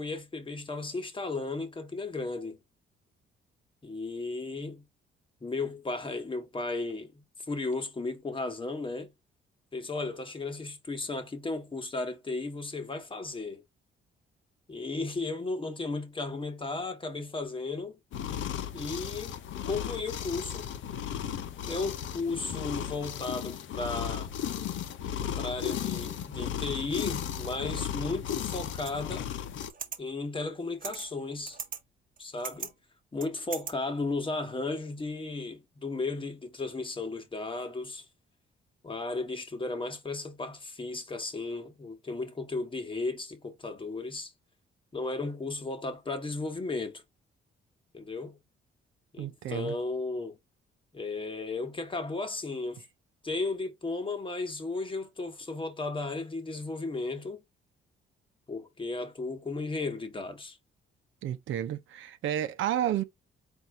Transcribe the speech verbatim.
o I F B B estava se instalando em Campina Grande. E meu pai, meu pai, furioso comigo, com razão, né? Fez, olha, tá chegando essa instituição aqui, tem um curso da área de T I, você vai fazer. E eu não, não tinha muito o que argumentar, acabei fazendo e concluí o curso. É um curso voltado para a área de, de T I, mas muito focada em telecomunicações, sabe? Muito focado nos arranjos de, do meio de, de transmissão dos dados. A área de estudo era mais para essa parte física, assim, tem muito conteúdo de redes, de computadores. Não era um curso voltado para desenvolvimento, entendeu? Entendo. Então, é, o que acabou assim, eu tenho o diploma, mas hoje eu tô, sou voltado à área de desenvolvimento, porque atuo como engenheiro de dados. Entendo. É, a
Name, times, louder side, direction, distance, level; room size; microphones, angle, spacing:
voice 1, 0.0-2.6 3.8-4.8 5.4-9.1 9.7-13.6 14.7-18.0 18.7-19.4 19.7-20.7 21.7-24.3 25.2-29.3 30.0-31.6 32.2-32.7 33.1-38.1 38.8-44.3 44.9-47.0 47.9-48.4 49.1-50.4 50.9-52.8 53.2-57.4 58.5-60.6, left 3 dB, 25° left, 1.2 m, -35 dB
sound 1, 18.1-29.7, left 9 dB, 75° left, 0.7 m, -35 dB
sound 2, 28.9-29.0 29.6-30.0 30.8-31.1 31.5-31.8 32.2-32.7 33.2-33.7, right 6 dB, 45° right, 1.0 m, -38 dB
voice 2, 49.2-49.7 61.2-63.0, right 11 dB, 80° right, 0.7 m, -31 dB
4.1 x 2.7 x 3.5 m
cardioid pair, 90°, 20 cm